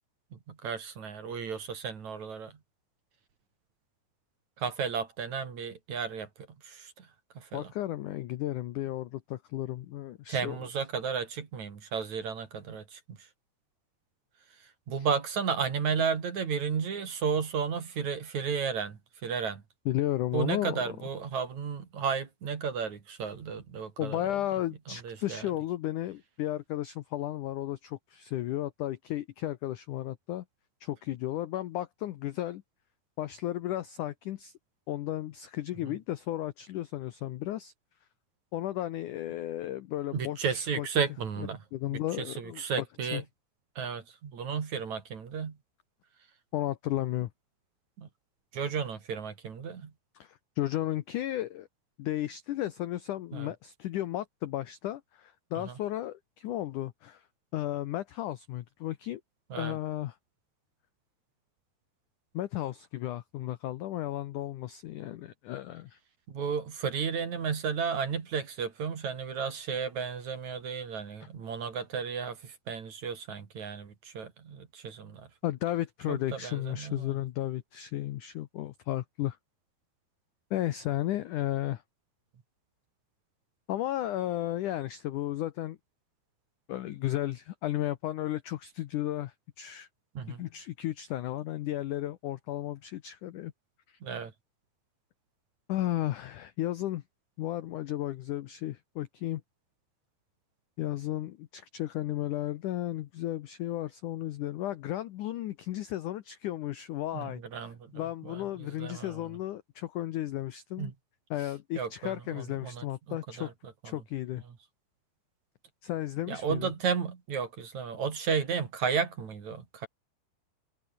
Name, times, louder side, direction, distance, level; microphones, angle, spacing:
voice 1, 0.3-2.6 4.6-6.3 6.6-7.1 7.4-7.7 10.3-13.2 14.9-19.6 20.3-24.2 25.0-25.5 40.1-41.6 42.2-43.2 43.8-45.6 48.0-48.1 48.5-49.9 53.3-53.5 55.7-55.8 59.5-59.8 66.3-75.3 76.1-77.1 90.2-90.4 94.0-94.3 107.1-109.2 110.8-110.9 111.8-113.5 116.3-119.9, right 6 dB, 45° right, 3.6 m, -33 dB
voice 2, 7.5-10.6 15.0-15.1 19.8-21.0 24.0-30.4 30.8-32.6 33.2-34.5 34.9-37.7 38.5-40.9 41.4-43.2 46.5-47.3 50.1-51.7 52.0-57.2 57.5-59.2 59.6-60.2 62.3-66.0 75.4-79.4 80.5-81.8 83.7-85.8 86.7-89.9 90.3-93.5 93.9-94.0 95.7-97.0 97.4-99.4 100.8-107.4 107.9-110.9 111.3-113.5 113.8-114.4 115.8-116.7, left 14 dB, 80° left, 1.8 m, -34 dB
omnidirectional pair, 4.9 m